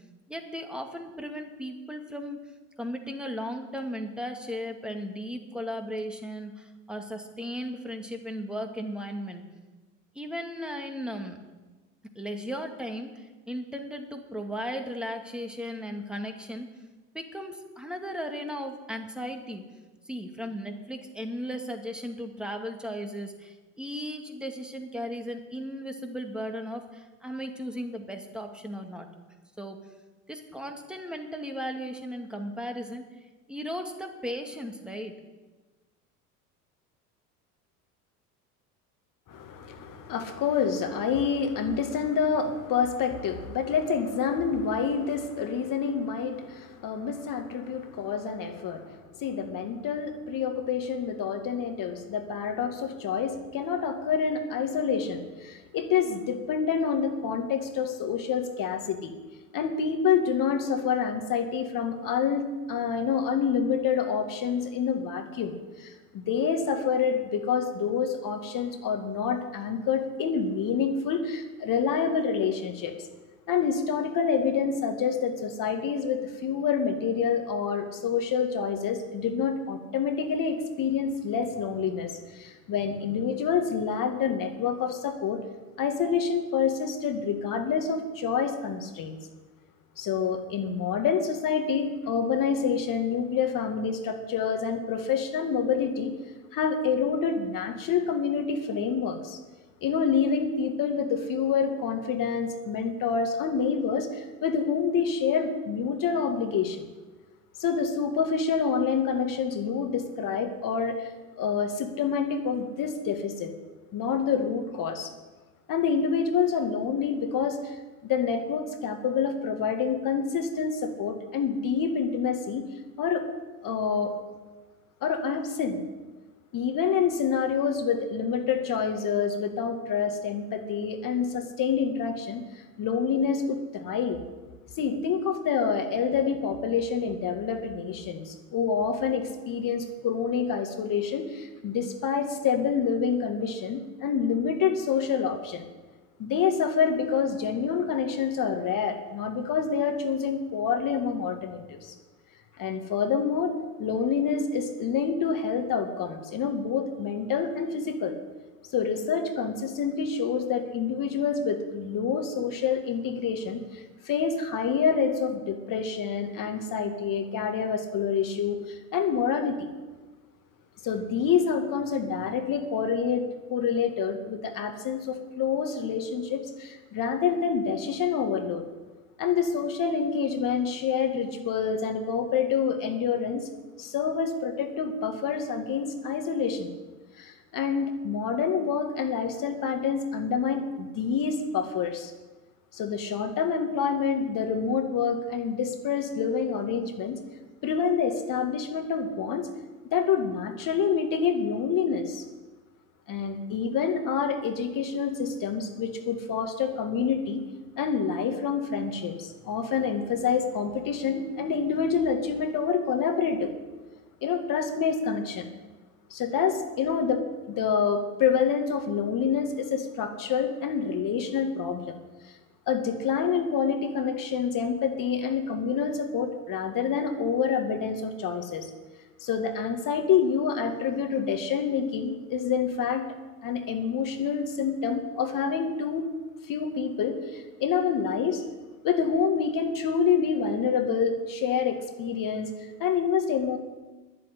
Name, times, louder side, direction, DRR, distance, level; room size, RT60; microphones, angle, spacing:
voice 1, 0.3-2.4 2.8-9.4 10.1-11.4 12.2-16.7 17.1-19.6 20.1-29.1 29.6-29.8 30.3-33.0 33.5-35.1, equal, ahead, 4 dB, 2.1 m, -36 dB
voice 2, 39.3-48.9 49.2-59.1 59.5-72.9 73.5-85.4 85.8-89.2 90.0-96.1 96.5-99.4 99.8-106.9 107.6-111.1 111.4-113.5 113.9-115.1 115.7-117.8 118.0-122.6 123.0-123.3 123.6-124.1 125.0-125.8 126.5-132.4 132.8-134.2 134.8-145.7 146.2-151.9 152.6-158.2 158.7-169.7 170.8-173.2 173.5-178.6 179.2-183.4 183.8-186.7 187.2-192.1 192.7-197.2 197.6-199.5 199.9-202.2 203.1-207.4 207.8-213.5 214.2-215.5 216.1-222.0 222.7-228.7 229.2-233.1 233.4-236.1 236.5-238.4 238.8-242.5 242.8-243.6, left 6 dB, 45° left, 6 dB, 2.0 m, -27 dB
10.5 x 8.3 x 10.0 m, 1.2 s
hypercardioid pair, 80°, 45 cm